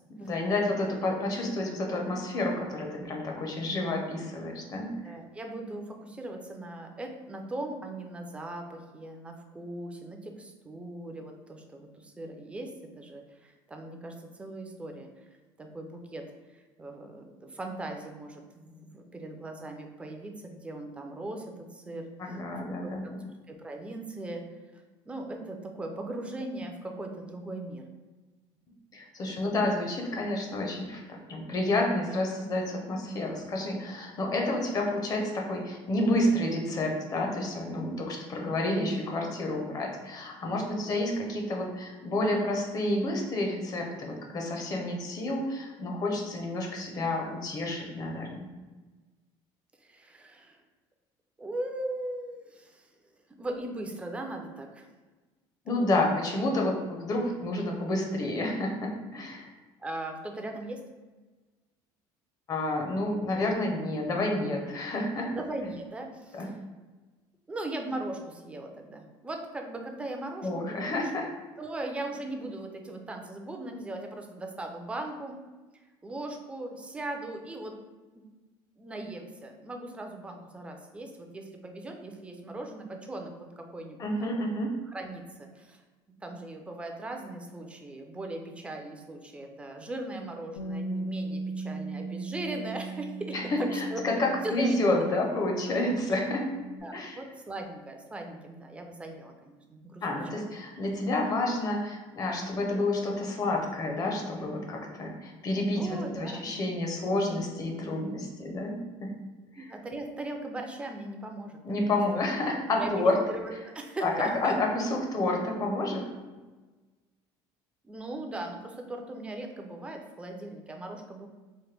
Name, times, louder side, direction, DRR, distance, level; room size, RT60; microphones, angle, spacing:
voice 1, 0.2-4.9 22.2-23.0 28.9-48.5 55.7-59.5 62.5-65.3 66.3-66.5 70.4-71.3 84.0-84.7 93.3-96.4 96.9-97.2 100.0-108.8 109.0-109.1 109.6-109.7 111.6-113.2 114.0-116.0, left 2 dB, 35° left, 1 dB, 0.6 m, -29 dB
voice 2, 5.0-12.7 13.0-15.1 15.6-16.2 16.8-22.1 22.8-22.9 23.5-27.8 29.4-29.6 49.8-50.6 51.4-52.9 53.4-54.9 55.9-56.1 59.8-60.8 65.3-66.5 67.5-70.9 71.1-71.2 71.6-75.4 76.0-77.7 78.8-83.3 83.6-84.3 84.9-85.8 86.2-94.0 94.4-94.7 96.8-100.0 100.3-100.4 105.8-106.5 109.6-111.8 112.8-114.5 117.8-121.3, right 2 dB, 10° right, 3 dB, 0.4 m, -39 dB
Bass guitar, 90.6-96.8, right 3 dB, 80° left, 0.5 m, -38 dB
3.1 x 2.1 x 3.2 m, 1.3 s
cardioid pair, 125°, 11 cm